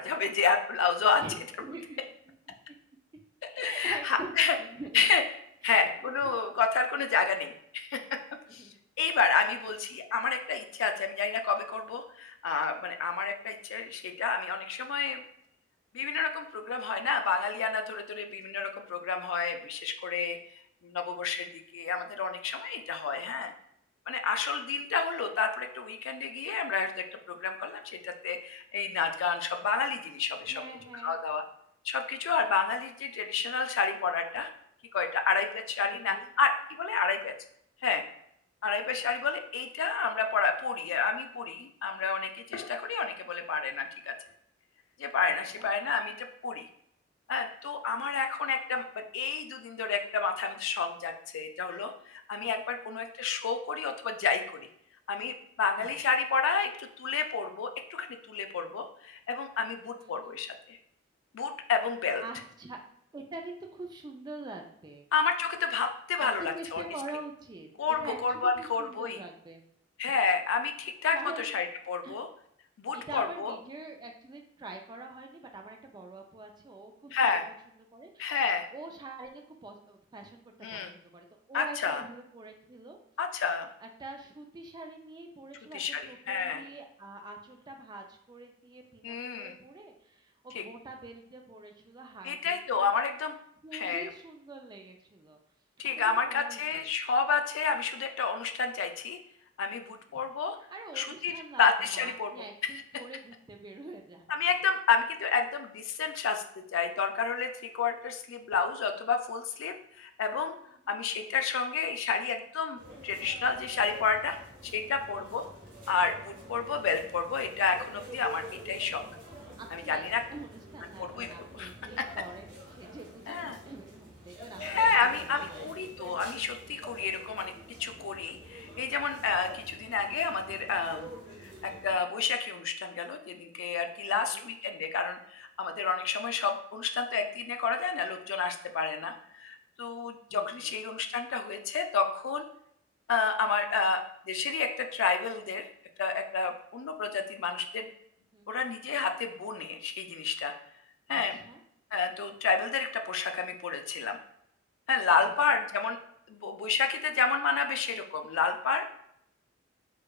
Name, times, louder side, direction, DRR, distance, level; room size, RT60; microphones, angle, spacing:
voice 1, 0.0-1.2 3.6-4.6 4.9-5.2 5.6-8.0 8.5-8.7 9.0-15.2 15.9-20.4 20.8-21.5 21.7-23.5 24.1-30.6 31.0-31.4 31.8-34.5 34.9-37.3 37.8-38.0 38.6-44.1 45.0-46.6 47.3-54.7 55.1-60.8 61.3-62.2 65.1-66.8 67.8-69.2 70.0-72.3 72.8-73.5 77.1-77.4 78.2-78.7 80.6-80.9 81.5-82.0 83.2-83.7 85.7-86.0 86.3-86.6 89.0-89.6 90.6-90.7 92.2-93.3 93.7-94.1 95.8-99.2 99.6-100.6 101.0-101.3 101.6-102.3 104.3-106.4 106.7-110.6 110.9-114.4 114.6-115.4 115.9-119.0 119.7-120.2 121.0-121.3 121.6-121.7 123.3-123.6 124.6-127.5 127.8-131.1 131.4-142.4 143.1-145.7 146.0-147.9 148.5-150.5 151.1-151.4 151.9-154.2 154.9-156.0 156.3-159.0, left 5 dB, 80° left, 7 dB, 0.4 m, -30 dB
voice 2, 1.6-2.0 2.3-2.8 3.6-5.0 5.6-6.3 8.5-8.7 30.5-31.2 35.8-36.3 45.2-45.7 55.7-55.9 60.0-60.4 62.2-62.8 63.1-65.1 66.2-69.6 71.1-71.6 72.0-72.2 72.9-77.4 77.9-78.4 78.7-83.0 83.8-92.9 93.6-95.4 96.0-96.9 100.6-101.6 101.9-104.2 110.7-111.0 119.6-120.0 120.3-125.8 128.5-128.9 134.1-134.5 140.3-140.7 148.3-148.6 151.1-151.6 155.2-155.3, right 2 dB, 20° right, 4 dB, 0.3 m, -45 dB
sound 1, 112.8-131.9, right 1 dB, 45° right, 1.1 m, -48 dB
4.5 x 2.3 x 2.3 m, 0.69 s
head